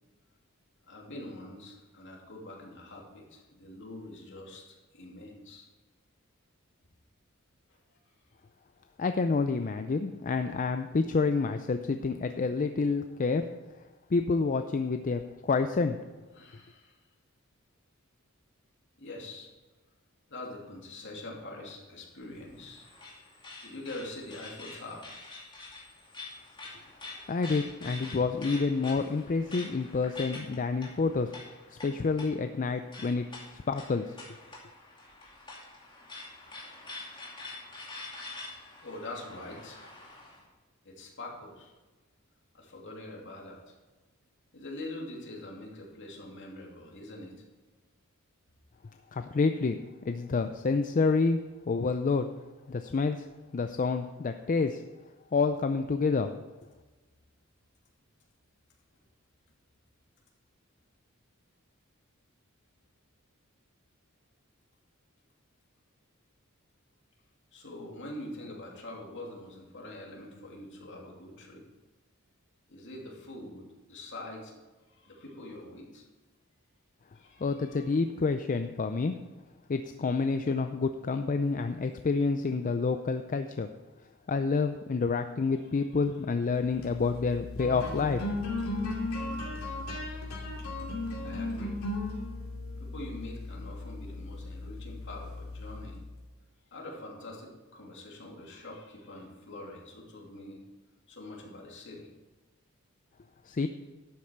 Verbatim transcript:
I've been once, and I'd go back in a heartbeat. The lure is just immense. I can only imagine, and I am picturing myself sitting at a little cave, people watching with a quiescent. Yes, that's the quintessential Paris experience. Did you get to see the Eiffel Tower? I did, and it was even more impressive in person than in photos, especially at night when it sparkles. Oh, that's right. It sparkles. I'd forgotten about that. It's the little details that make a place so memorable, isn't it? Completely. It's the sensory overload, the smells, the sound, the taste, all coming together. So, when you think about travel, what's the most important element for you to have a good trip? Is it the food, the sights, the people you're with? Oh, that's a deep question for me. It's combination of good company and experiencing the local culture. I love interacting with people and learning about their way of life. I agree. The people you meet can often be the most enriching part of your journey. I had a fantastic conversation with a shopkeeper in Florence who told me so much about the city. See,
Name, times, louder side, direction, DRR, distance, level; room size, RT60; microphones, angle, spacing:
voice 1, 0.9-4.6 4.9-5.7 7.7-8.4 16.3-17.1 19.0-19.5 20.3-22.9 23.6-25.2 38.8-40.0 40.8-41.7 42.5-43.7 44.5-47.3 67.5-71.6 72.7-74.6 74.9-76.0 77.1-77.9 85.9-86.0 88.5-89.2 91.2-91.8 92.8-96.0 96.7-100.6 101.1-102.1, left 1 dB, 60° left, -1 dB, 2.7 m, -44 dB
voice 2, 9.0-13.4 14.1-16.0 27.3-31.3 31.8-34.1 49.1-49.8 50.1-51.4 51.7-52.3 52.7-53.3 53.5-54.8 55.3-56.3 77.4-79.1 79.7-83.7 84.3-88.2 103.5-103.7, left 4 dB, 40° left, 8 dB, 0.4 m, -28 dB
sound 1, 22.2-40.4, left 2 dB, 25° left, 2.5 m, -46 dB
sound 2, 86.6-96.2, left 2 dB, 80° left, 2.6 m, -36 dB
11.5 x 8.6 x 4.5 m, 1.2 s
head